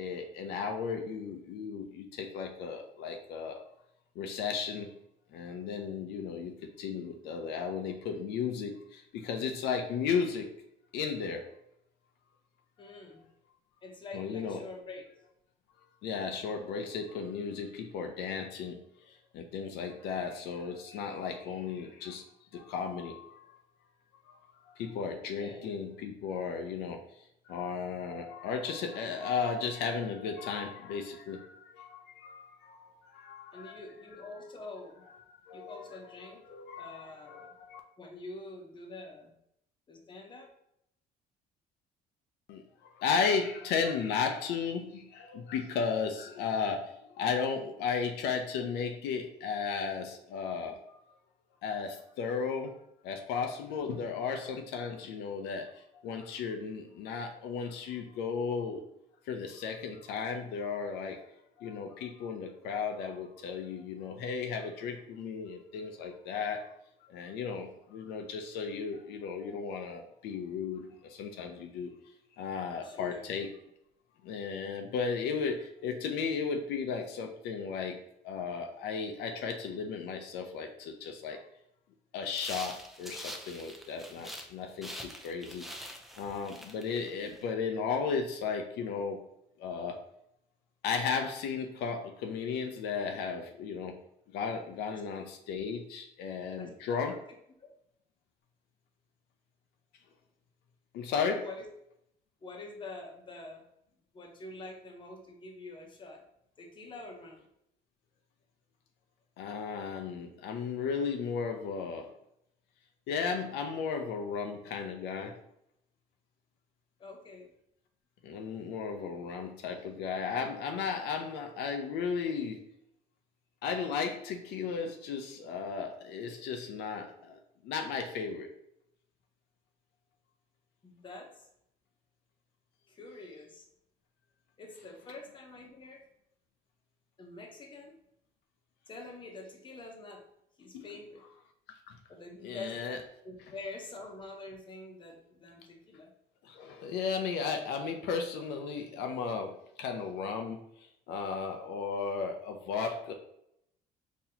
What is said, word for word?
an hour you you you take like a like a recession, and then you know you continue with the other hour. They put music because it's like music in there. Mm. It's Well, like you like know, short breaks. yeah, short breaks. They put music. People are dancing and things like that. So it's not like only just the comedy. People are Yeah. drinking. People are you know are are just uh, uh, just having a good time basically. And you you also you also drink uh when you do the the stand up. I tend not to because uh, I don't. I try to make it as uh, as thorough as possible. There are sometimes, you know, that once you're n- not once you go for the second time, there are like you know people in the crowd that will tell you, you know, hey, have a drink with me and things like that. And you know, you know, just so you you know you don't want to be rude. Sometimes you do uh, Sure. partake, yeah, but it would it, to me it would be like something like uh, I I try to limit myself like to just like a shot or something like that. Not nothing too crazy. Um, but it, it but in all it's like you know uh, I have seen co- comedians that have you know got gotten on stage and drunk. I'm sorry. What is what is the the what you like the most to give you a shot? Tequila or rum? Um, I'm really more of a yeah. I'm, I'm more of a rum kind of guy. Okay. I'm more of a rum type of guy. I'm I'm not I'm not I really I like tequila. It's just uh it's just not not my favorite. That's curious. It's the first time I hear a Mexican telling me that tequila is not his favorite, or that he doesn't Yeah. prepare some other thing that than tequila. Yeah, I mean I I mean personally I'm a kind of rum uh or a vodka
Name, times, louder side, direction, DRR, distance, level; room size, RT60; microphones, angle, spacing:
voice 1, 0.0-3.6 4.2-4.9 5.3-10.5 10.9-11.5 14.1-14.6 16.0-18.8 19.1-22.2 22.5-23.6 24.2-27.0 27.5-33.8 35.3-36.0 36.2-37.8 42.5-51.0 51.6-52.7 53.0-58.8 59.3-61.3 61.6-66.7 67.1-71.9 72.4-73.5 74.2-78.0 78.2-81.4 82.1-85.7 86.2-89.2 89.6-90.0 90.8-94.0 94.3-97.2 100.9-101.5 109.4-112.1 113.1-115.4 118.2-122.6 123.6-128.5 140.7-140.8 141.9-142.0 142.4-143.0 146.4-150.7 151.1-153.1, left 5 dB, 85° left, 4 dB, 0.5 m, -35 dB
voice 2, 12.8-13.2 13.8-15.0 25.3-25.8 33.5-35.0 35.5-36.4 36.8-37.5 38.0-39.3 39.9-40.5 72.8-73.2 94.9-95.0 96.6-97.2 97.6-97.8 101.4-101.7 102.4-103.6 104.1-106.2 106.6-107.5 117.0-117.5 119.0-119.1 125.4-125.5 130.8-131.4 132.9-133.7 134.6-136.0 137.2-137.9 138.9-140.2 140.6-141.2 142.1-142.8 143.2-146.1, left 3 dB, 30° left, 1 dB, 0.8 m, -46 dB
sound 1, 82.3-84.5 84.8-87.4, equal, ahead, 0.4 m, -45 dB
4.0 x 2.8 x 2.7 m, 0.76 s
cardioid pair, 110°, 17 cm